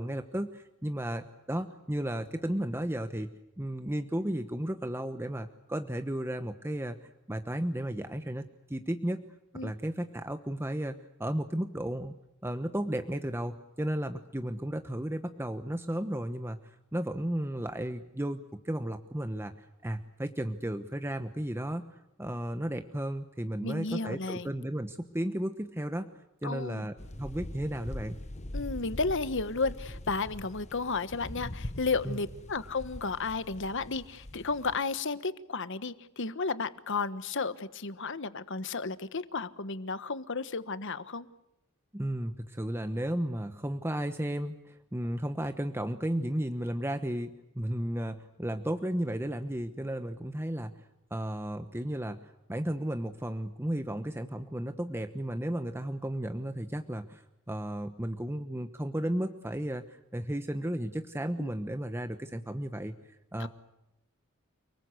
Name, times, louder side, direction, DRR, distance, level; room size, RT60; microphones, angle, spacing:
voice 1, 0.0-3.3 3.6-7.0 7.3-9.2 9.6-12.1 12.4-18.4 18.6-21.8 22.2-26.1 26.4-28.1 32.0-32.2 41.9-50.7 51.1-63.5, right 1 dB, 10° right, 8 dB, 1.1 m, -34 dB
voice 2, 23.6-24.5 26.4-26.9 28.5-41.3 61.4-61.5 63.4-63.5, left 4 dB, 60° left, 13 dB, 1.3 m, -33 dB
sound 1, 27.0-34.8, left 1 dB, 35° left, 1.2 m, -42 dB
30.0 x 20.0 x 8.2 m, 0.91 s
head